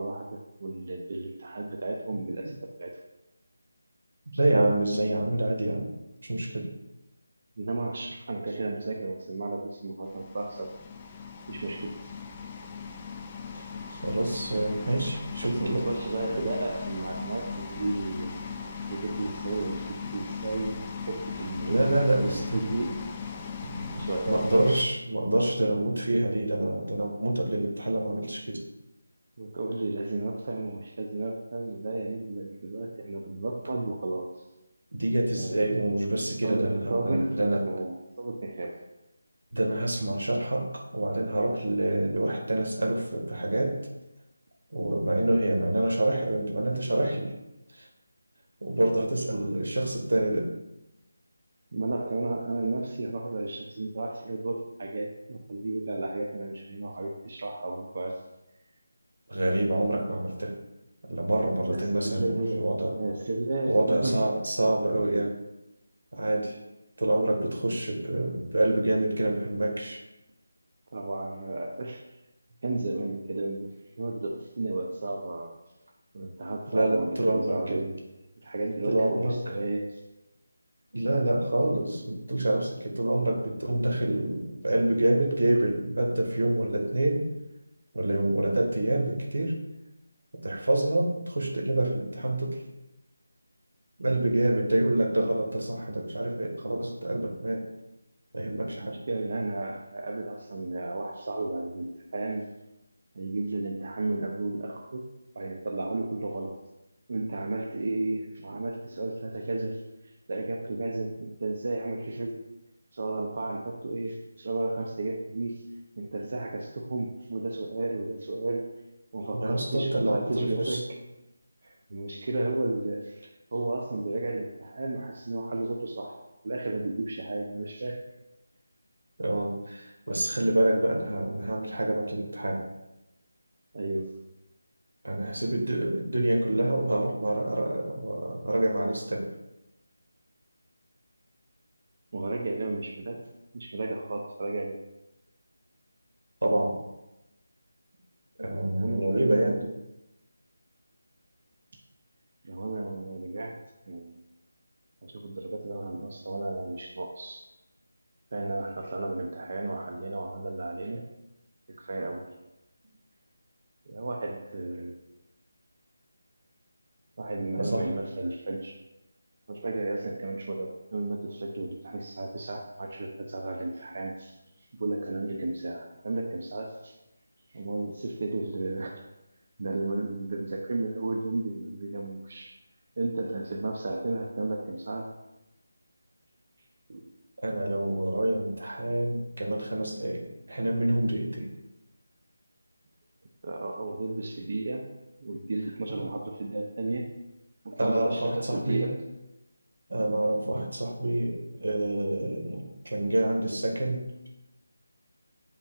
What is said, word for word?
واحدة وال بالاتحاد بتاعتهم بالأسماء بتاعتهم. لا يا عم، ازاي يا عم؟ لا عادي يا عم، مش مشكلة. إنما على الشرح أنا كده كده مذاكر وأسمع لك بس المحاضرة بحسب، مفيش مشكلة. خلاص ماشي، شوف في نقاط بقى تدقق في المعلومات وفي تجيب لي ازاي وتشوف ازاي تحط لا لا لا بس ما اقدرش ما اقدرش ده انا بموت فيها دي، ده ده انا بموت قبل الامتحان لو ما عملتش كده. وتقول لي لازم أفهم ومش لازم أفهم، لا يا نجم دلوقتي إحنا بنبطل وخلاص. دي جت ازاي؟ ومش بس كده، ده انا ده انا ضابط نخاف. ده انا هسمع شرحك وبعدين هروح ل- لواحد تاني اساله في في حاجات، ومع انه هي مع ان انا شارح له، انت مع ان انت شارح لي وبرضه هتسال الشخص التاني ده. ما أنا كمان أنا نفسي هروح للشخص اللي أنت راح تسأله دوت في حاجات وأخليه يقول لي على حاجات أنا مش فاهمها وحاجات تشرحها وبعد. غريب، عمرك ما عملتها الا مره مرتين مثلا في وضع في وضع صعب صعب قوي يعني. عادي، طول عمرك بتخش ب- بقلب جامد كده، ما يهمكش. طبعا كان زمان الكلام ده، الوقت الدنيا بقت صعبة والامتحانات لا صعبة لا، طول والامتحان عمرك كده، صعبين. الحاجات طول دلوقتي بقت عمرك. مستويات. لا لا خالص، ما تقولش على نفسك كده. طول عمرك بتقوم داخل بقلب جامد، جايب المادة في يوم ولا اتنين ولا يوم ولا تلات أيام بالكتير، وتحفظها وتخش كده في الامتحان تطلع قلب جامد. ده يقول لك ده غلط، ده صح، ده مش عارف ايه، خلاص انت قلبك مات، ما يهمكش حد. المشكلة إن أنا أقابل أصلا واحد صاحبي بعد الامتحان هيجيب لي الامتحان من أوله لآخره وهيطلعه لي كله غلط. وأنت عملت إيه؟ وعملت سؤال ثلاثة كذا، ده إجابته كذا، أنت إزاي عملت كذا؟ سؤال أربعة إجابته إيه؟ سؤال خمسة إجابته دي، أنت إزاي عكستهم؟ وده سؤال وده سؤال وما ما يا اسطى انت فكرتش اللي وما خدتش هتحفظ. بالك. المشكلة هو ال... هو أصلا بيراجع الامتحان وحاسس إن هو حل كله صح، في الآخر ما بيجيبش حاجة، مش فاهم. اه، بس خلي بالك بقى، انا ه- هعمل حاجة وقت الامتحان. أيوه. انا هسيب الد- الدنيا كلها وهراجع مع ناس تانية. وراجع ده مش مراجع، مش مراجع خالص، راجع ده. طبعا. آه، أنا مش غريبة يعني. براجع. لو أنا لو رجعت يعني هشوف الدرجات اللي أنا هنقصها وأنا مش ناقص. كفاية إن أنا إحنا طلعنا من الامتحان وحلينا وعملنا اللي علينا، كفاية أوي. يعني واحد واحد مزنوق حصل. مثلا الفجر، مش فاكر ياسين كمان شوية، يوم مادة الفجر والامتحان الساعة تسعة، معكش غير تلات ساعات على الامتحان، بقول لك هنعمل كام ساعة؟ هنعمل كام ساعة؟ أمال سبت إيه في دماغك؟ ده اللي ده مذاكرين من أول يوم ما بيناموش، أنت اللي هتسيبها في ساعتين هتنام لك كام ساعة؟ أنا لو ورايا امتحان كمان خمس دقايق هنام منهم دقيقتين. أو تلبس في دقيقة وتجيب اتناشر محاضرة في الدقيقة التانية أنا وتطلع أعرف واحد الشهادة في دقيقة. صاحبي أنا أعرف واحد صاحبي آه، كان جاي عندي السكن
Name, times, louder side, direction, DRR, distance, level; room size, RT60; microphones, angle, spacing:
voice 1, 0.0-3.0 7.6-10.7 11.5-12.2 15.4-18.4 18.9-23.0 23.9-24.7 29.4-34.3 35.3-35.7 36.4-38.8 51.7-58.2 61.6-64.2 70.9-72.0 72.6-75.6 76.1-78.0 78.4-80.0 98.8-102.5 103.1-106.6 107.1-109.8 110.3-112.5 112.9-115.7 116.0-118.8 119.1-121.0 121.6-128.0 133.7-134.2 142.1-143.2 143.5-144.8 148.7-149.7 152.4-153.6 153.9-154.2 155.0-157.5 158.3-161.1 161.7-162.3 163.9-165.0 167.2-168.8 169.5-174.3 174.7-176.9 177.5-179.0 179.6-182.6 183.0-185.1 186.9-187.1 193.4-194.9 195.2-197.2 197.6-199.0, right 2 dB, 40° right, 2 dB, 0.6 m, -33 dB
voice 2, 4.3-5.9 6.2-6.7 13.5-13.6 13.9-15.8 21.7-22.4 23.6-28.6 34.9-37.6 39.5-43.8 44.7-47.3 47.8-47.9 48.6-50.5 59.3-60.6 61.0-62.9 63.7-65.3 66.1-66.6 67.0-70.0 76.7-77.8 78.9-79.4 80.9-87.3 87.9-89.6 90.4-92.6 94.0-97.7 98.3-99.0 119.3-120.8 129.2-132.6 135.0-139.3 146.4-146.8 148.4-149.6 167.5-167.9 187.4-191.5 197.8-198.8 199.9-204.3, right 1 dB, 85° right, 1 dB, 1.7 m, -27 dB
sound 1, 10.0-24.9, left 6 dB, 15° left, 0.3 m, -38 dB
8.3 x 5.4 x 2.5 m, 0.94 s
figure-of-eight pair, 175°, 0 cm